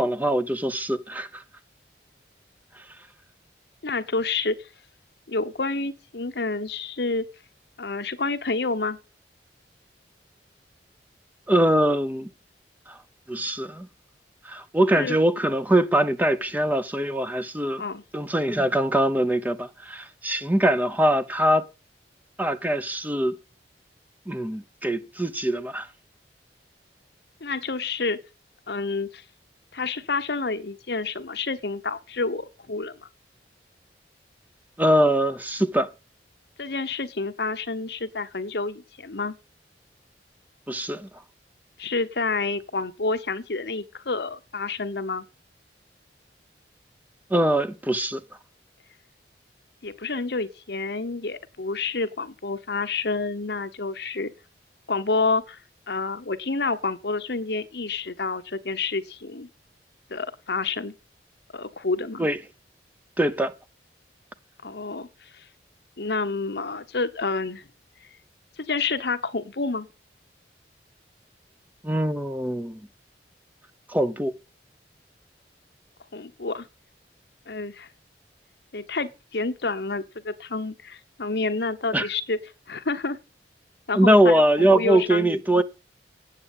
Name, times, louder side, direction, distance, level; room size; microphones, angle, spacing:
voice 1, 0.0-1.4 11.5-12.3 12.9-13.0 13.3-13.9 14.4-17.8 18.1-21.6 22.4-23.4 24.3-25.9 34.8-35.9 40.7-41.1 47.3-48.2 62.2-62.4 63.2-63.5 71.8-72.8 73.9-74.4 81.9-82.1 83.9-85.6, right 1 dB, 10° right, 0.8 m, -22 dB
voice 2, 3.8-4.7 5.3-7.3 7.8-9.0 14.9-15.2 17.8-18.0 27.4-28.2 28.7-29.2 29.7-33.0 36.6-39.3 41.8-45.2 49.8-54.3 54.9-55.6 55.9-59.5 60.1-60.9 61.5-62.3 64.6-65.1 65.3-65.4 66.0-67.6 68.6-69.9 76.1-76.6 77.5-77.9 78.7-82.4 82.7-83.2 83.9-85.6, left 3 dB, 70° left, 1.1 m, -29 dB
8.7 x 8.2 x 8.5 m
head